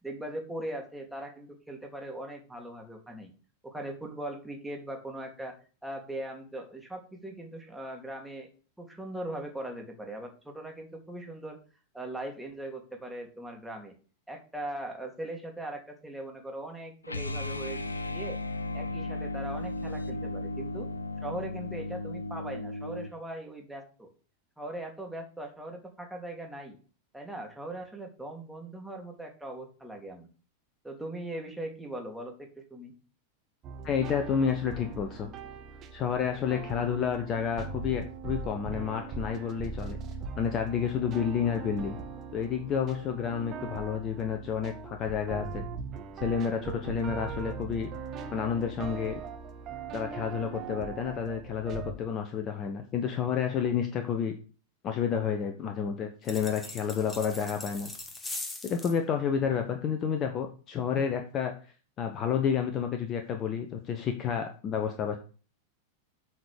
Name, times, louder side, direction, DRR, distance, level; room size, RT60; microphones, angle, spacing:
voice 1, 0.0-3.3 3.6-5.5 5.8-8.5 8.8-11.6 11.9-13.9 14.3-18.4 18.7-20.9 21.2-24.1 24.6-26.8 27.1-30.3 30.8-32.9, right 1 dB, 5° right, 1 dB, 2.2 m, -40 dB
sound 1, 17.0-23.1, left 2 dB, 80° left, 0.7 m, -35 dB
sound 2, 33.6-52.0, right 5 dB, 30° right, 1.1 m, -40 dB
voice 2, 33.8-35.3 35.9-40.0 40.4-42.0 42.3-45.6 46.2-47.9 48.3-49.2 49.9-54.4 54.8-57.9 58.6-61.5 62.0-65.2, left 7 dB, 30° left, 5 dB, 1.1 m, -30 dB
sound 3, 56.2-59.0, left 2 dB, 15° left, 1.5 m, -41 dB
8.4 x 4.1 x 6.7 m, 0.37 s
figure-of-eight pair, 90°, 0 cm